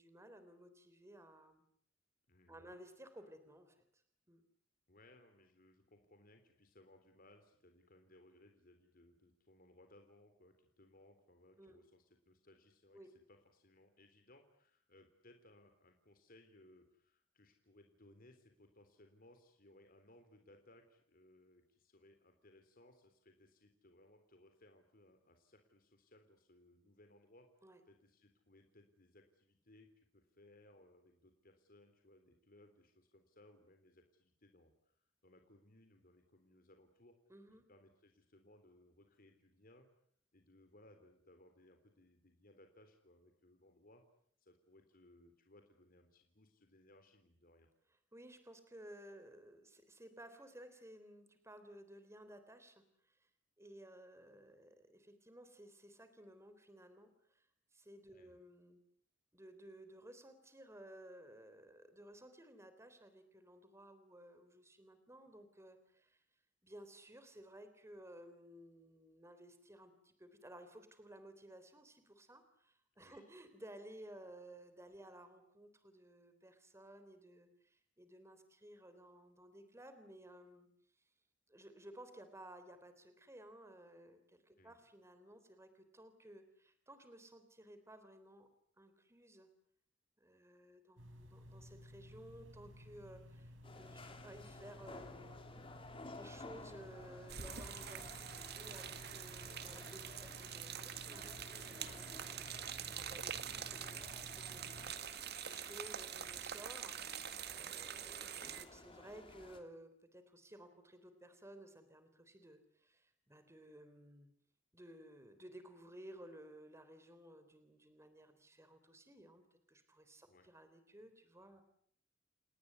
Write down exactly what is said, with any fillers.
du mal à me motiver à à Mmh. m'investir complètement, en fait. Mmh. Ouais, non, mais je je comprends bien que tu puisses avoir du mal si tu as des quand même des regrets vis-à-vis de de ton endroit d'avant, quoi, qui te manque, enfin voilà, tu Mmh. ressens cette nostalgie. C'est vrai que Oui. c'est pas forcément évident. Heu, peut-être un un conseil, heu, que je pourrais te donner, c'est potentiellement s'il y aurait un angle d'attaque, heu, qui serait intéressant, ça serait d'essayer de te vraiment te refaire un peu un un cercle social dans ce nouvel endroit. Ouais. Peut-être essayer de trouver peut-être des activités que tu peux faire, heu, avec d'autres personnes, tu vois? Des clubs, des choses comme ça ou même des activités dans dans la commune ou dans les communes aux alentours Mmh qui te mh. permettraient justement de recréer du lien et de voilà, de d'avoir des un peu des des liens d'attache quoi avec, heu, l'endroit. Ça pourrait te tu vois, te donner un petit boost d'énergie, mine de rien. Oui, je pense que c'est c'est pas faux. C'est vrai que c'est, mmh, tu parles de de lien d'attache et heu, effectivement, c'est c'est ça qui me manque finalement. C'est de, Mmh. mmh, de de de ressentir, heu, de ressentir une attache avec l'endroit où, heu, où je suis maintenant. Donc heu, bien sûr, c'est vrai que, hem, m'investir un petit peu plus alors il faut que je trouve la motivation aussi pour ça, Ouais. d'aller, heu, d'aller à la rencontre de personnes et de et de m'inscrire dans dans des clubs. Mais hem, je je pense qu'il y a pas il y a pas de secret, hein, heu, quelque part Mmh. finalement. C'est vrai que tant que tant que je me sentirai pas vraiment incluse, heu, dans dans dans cette région, tant que, heu heu, je peux pas y faire, heu, des choses, heu, y avoir des activités avec, heu, bah, avec d'autres personnes que je connais finalement, parce que ça sera ça sera pas possible de de trouver mon mon compte, mon corps. Heu, donc c'est vrai que, heu, peut-être aussi rencontrer d'autres personnes, ça me permettrait aussi de, bah, de, mmh, de de découvrir le la région, heu, d'une d'une manière différente aussi, hein. Peut-être que je pourrais Ouais. sortir avec eux, tu vois?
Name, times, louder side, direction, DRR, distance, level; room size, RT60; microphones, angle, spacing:
voice 1, 0.0-1.6 2.5-4.0 4.3-4.4 11.6-11.8 12.9-13.1 27.6-27.8 37.3-37.6 48.1-53.3 53.6-57.5 57.7-58.8 59.3-66.2 66.6-80.7 81.0-81.1 81.5-88.5 88.8-89.5 90.2-95.4 96.0-102.4 102.9-104.8 105.4-114.3 114.7-119.4 119.7-121.6, right 1 dB, 15° right, 10 dB, 3.7 m, -57 dB
voice 2, 2.3-2.7 4.9-27.5 27.9-34.7 35.2-37.2 37.7-39.9 40.3-44.0 44.4-47.7 58.1-58.4 73.0-73.2 84.6-84.8 102.4-102.6 120.3-120.5, left 1 dB, 45° left, 6 dB, 3.6 m, -65 dB
Night Parking Garage Ambience, 91.0-104.9, left 1 dB, 80° right, 5.1 m, -56 dB
sound 1, 93.6-109.6, left 2 dB, 30° left, 3.4 m, -55 dB
sound 2, 97.3-108.7, right 9 dB, 55° right, 1.9 m, -46 dB
30.0 x 19.5 x 9.8 m, 0.64 s
head